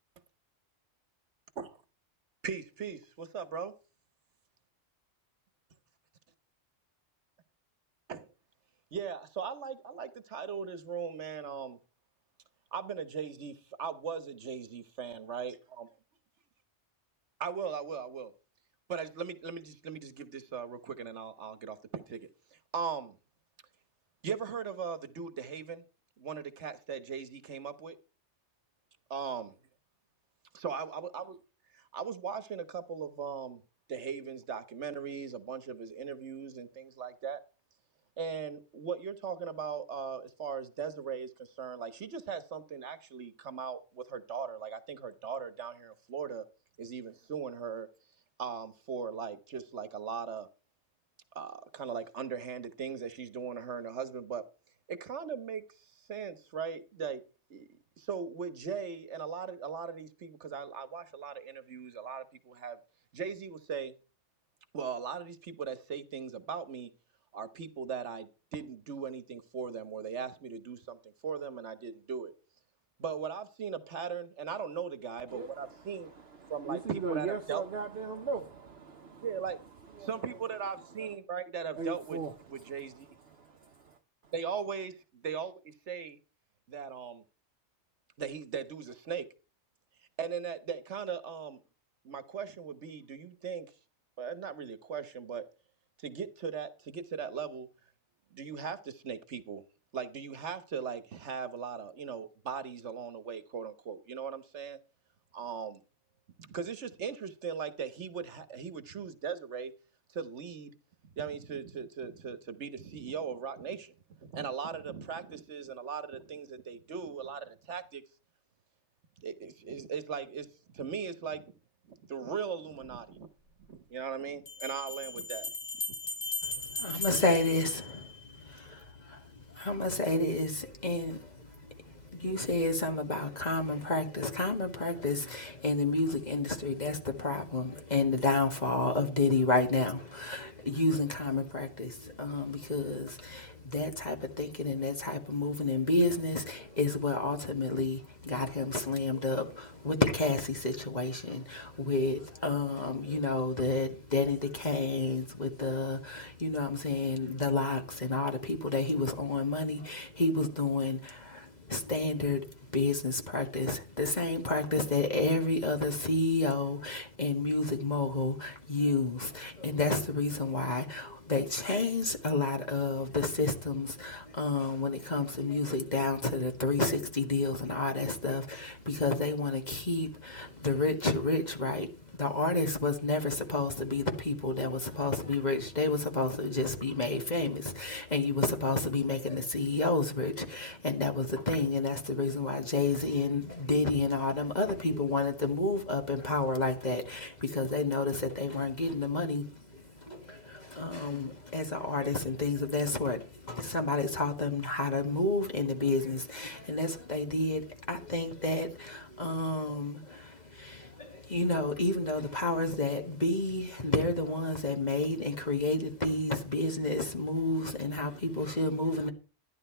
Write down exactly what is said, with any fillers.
Peace, peace. What's up, bro? Yeah, so I like I like the title of this room, man. Um, I've been a Jay-Z. I was a Jay-Z fan, right? Um, I will, I will, I will. But I, let me let me just let me just give this uh, real quick, and then I'll I'll get off the big ticket. Um, you ever heard of uh the dude, The Haven? One of the cats that Jay-Z came up with. Um, so I I, wa- I was I was watching a couple of um The Haven's documentaries, a bunch of his interviews, and things like that. And what you're talking about, uh, as far as Desiree is concerned, like she just had something actually come out with her daughter. Like I think her daughter down here in Florida is even suing her um, for like just like a lot of uh, kind of like underhanded things that she's doing to her and her husband. But it kind of makes sense, right? Like so with Jay and a lot of a lot of these people, because I, I watch a lot of interviews. A lot of people have Jay-Z will say, well, a lot of these people that say things about me are people that I didn't do anything for them, or they asked me to do something for them and I didn't do it. But what I've seen a pattern, and I don't know the guy, but what I've seen from It's like people either that have yes or dealt, goddamn no. yeah, like some people that I've seen, right, that have Eight dealt with four. with Jay-Z, they always they always say that um that he that dude's a snake. And then that that kind of um my question would be, do you think, well, not really a question, but to get to that to get to that level, do you have to snake people? Like, do you have to like have a lot of, you know, bodies along the way, quote unquote? You know what I'm saying? Um, because it's just interesting, like that he would ha- he would choose Desiree to lead. I mean, to, to to to to be the C E O of Rock Nation, and a lot of the practices and a lot of the things that they do, a lot of the tactics, it, it's, it's it's like it's to me, it's like the real Illuminati. You know what I mean? And I'll land with that. I'm gonna say this. I'm gonna say this, and you said something about common practice. Common practice in the music industry, that's the problem and the downfall of Diddy right now, using common practice, um, because that type of thinking and that type of moving in business is what ultimately got him slammed up with the Cassie situation, with um, you know, the Danny the Canes, with the, you know what I'm saying, the Locks and all the people that he was owing money. He was doing standard business practice, the same practice that every other C E O and music mogul use. And that's the reason why they changed a lot of the systems um, when it comes to music down to the three sixty deals and all that stuff, because they want to keep the rich rich, right? The artist was never supposed to be the people that was supposed to be rich. They were supposed to just be made famous, and you were supposed to be making the C E Os rich, and that was the thing. And that's the reason why Jay-Z and Diddy and all them other people wanted to move up in power like that, because they noticed that they weren't getting the money um, as an artist and things of that sort. Somebody taught them how to move in the business, and that's what they did. I think that um, you know, even though the powers that be, they're the ones that made and created these business moves and how people should move in the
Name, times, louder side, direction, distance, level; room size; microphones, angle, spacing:
voice 1, 2.4-3.7 8.1-8.2 8.9-11.8 12.7-15.9 17.4-18.3 18.9-23.2 24.2-25.8 26.2-28.0 29.1-29.5 30.6-31.4 31.7-33.6 33.9-37.4 38.2-46.4 46.8-47.9 48.4-50.5 51.3-54.4 54.9-57.2 57.5-57.7 58.0-62.8 63.1-63.9 64.7-66.9 67.3-72.3 73.0-76.1 76.5-77.6 79.2-79.6 80.0-82.2 82.5-83.1 84.3-86.2 86.7-87.2 88.2-89.3 90.2-91.6 92.0-93.7 94.2-95.5 96.0-97.7 98.3-99.6 99.9-104.8 105.3-105.8 106.4-109.7 110.1-110.7 111.2-118.0 119.2-120.5 120.7-121.5 121.9-123.3 123.7-125.5, right 6 dB, 80° right, 1.5 m, -38 dB
voice 2, 75.3-79.3 79.9-80.1 81.0-81.1 81.8-84.0 84.2-84.3, right 4 dB, 65° right, 1.3 m, -39 dB
Bell, 122.8-122.9 124.5-128.4, left 2 dB, 70° left, 3.8 m, -38 dB
voice 3, 126.4-127.8 128.8-129.2 129.6-219.1, left 3 dB, 40° left, 1.8 m, -30 dB
13.0 x 10.5 x 4.4 m
omnidirectional pair, 1.2 m